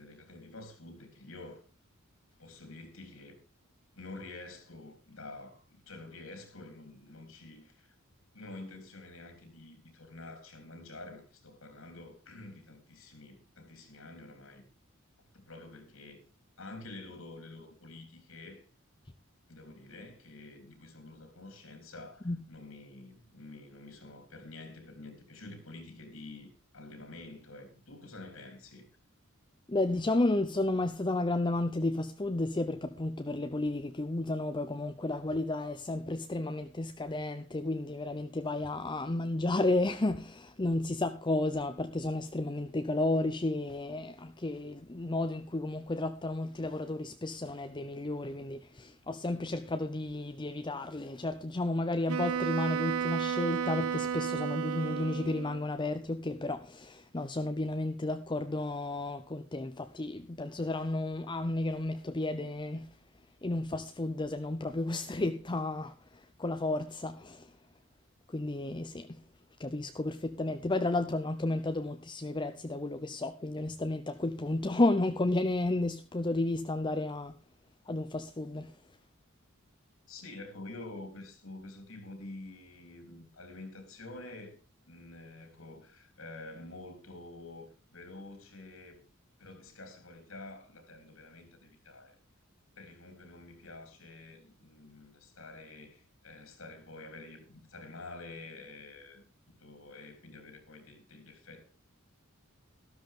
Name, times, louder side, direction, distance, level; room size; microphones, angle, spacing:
voice 1, 0.0-1.6 2.4-3.4 4.0-8.0 8.3-14.7 15.3-16.2 16.6-18.7 19.5-28.9 80.1-84.6 84.9-89.0 89.4-92.2 92.8-101.6, left 2 dB, 75° left, 3.6 m, -48 dB
voice 2, 29.7-62.9 63.4-67.5 68.3-69.2 69.6-77.3 77.9-78.7, left 2 dB, 20° left, 0.6 m, -32 dB
Wind instrument woodwind instrument, 52.1-55.6, right 7 dB, 85° right, 0.6 m, -33 dB
13.0 x 13.0 x 3.7 m
head